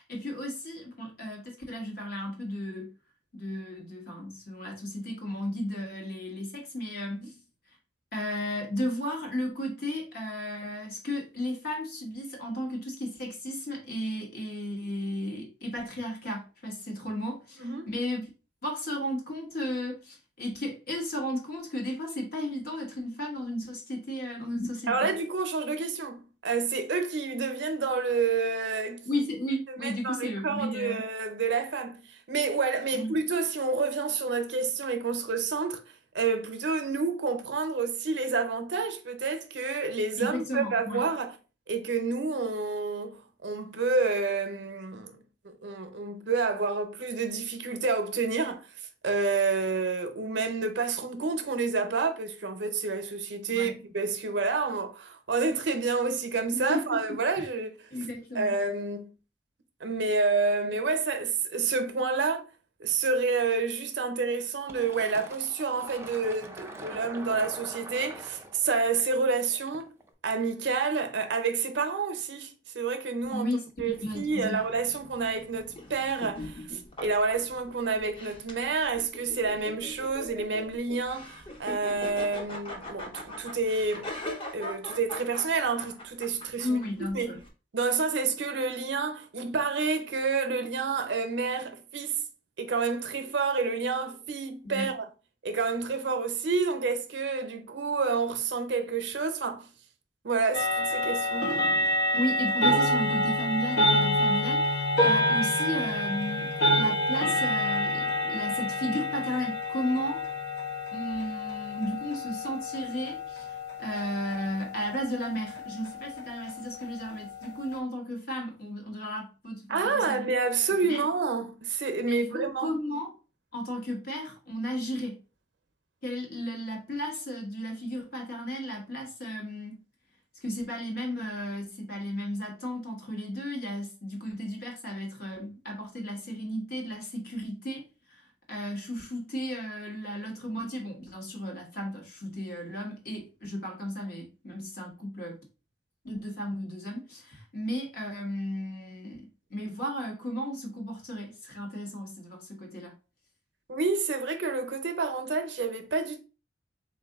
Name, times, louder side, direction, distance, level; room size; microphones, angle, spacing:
voice 1, 0.0-2.9 3.3-7.3 8.1-18.2 18.6-25.1 29.0-31.1 32.9-33.2 40.2-41.0 53.5-53.7 56.5-57.5 57.9-58.6 73.3-74.6 86.6-87.4 94.6-94.9 102.1-110.3 110.9-120.3 120.9-121.0 122.1-123.1 123.5-125.2 126.0-129.8 130.4-145.4 146.0-152.9, equal, 55° left, 1.2 m, -34 dB
voice 2, 17.6-17.9 24.9-29.1 29.8-35.8 36.1-41.4 41.7-45.2 45.4-48.7 49.0-57.8 58.3-59.1 59.8-62.5 62.8-69.9 70.2-73.5 73.8-84.1 84.5-87.4 87.7-92.2 92.6-95.1 95.4-99.7 100.2-101.6 119.7-122.7 153.7-156.2, right 4 dB, 75° right, 0.6 m, -29 dB
Fill (with liquid), 64.7-70.1, right 2 dB, 15° right, 0.4 m, -44 dB
sound 1, 73.9-87.5, left 1 dB, 30° left, 0.7 m, -42 dB
sound 2, 100.5-117.8, left 1 dB, 85° left, 1.0 m, -28 dB
3.7 x 2.5 x 3.4 m
head